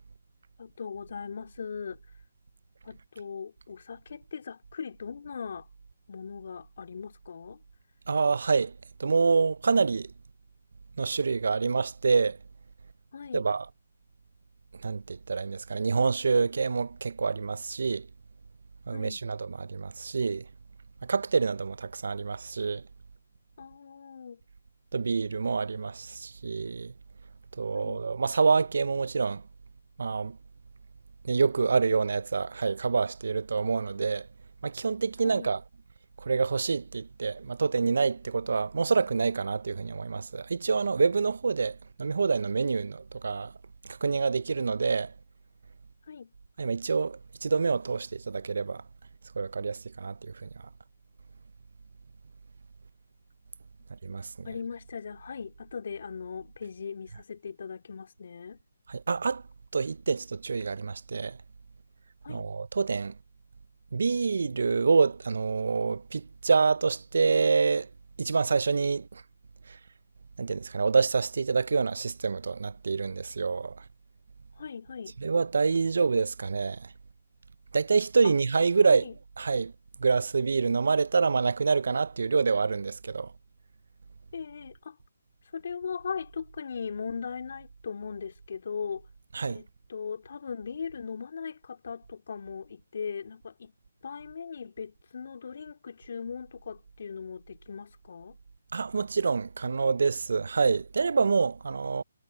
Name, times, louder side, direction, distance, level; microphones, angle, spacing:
voice 1, 0.6-2.0 2.8-5.7 6.1-7.6 13.1-13.5 18.9-19.2 23.6-24.4 27.7-28.0 35.2-35.5 46.1-46.3 54.4-58.6 62.2-62.5 74.6-75.2 78.2-78.3 78.9-79.1 84.3-85.0 85.5-89.1 89.5-93.7 94.0-98.4, left 6 dB, 55° left, 2.7 m, -39 dB
voice 2, 8.1-8.7 9.0-10.1 11.0-12.4 13.3-13.6 14.7-18.1 18.9-20.5 21.0-22.8 24.9-26.9 27.6-29.4 30.0-30.4 31.2-34.3 34.6-35.6 36.2-43.5 43.8-45.1 46.6-48.8 49.3-50.5 54.0-54.5 58.9-59.4 59.7-61.4 62.3-63.1 63.9-67.9 68.2-69.2 69.7-69.8 70.4-73.8 75.2-76.9 77.7-79.1 79.4-79.7 80.0-83.3 89.3-89.6 98.7-102.0, right 4 dB, 65° right, 0.7 m, -27 dB
figure-of-eight pair, 150°, 0 cm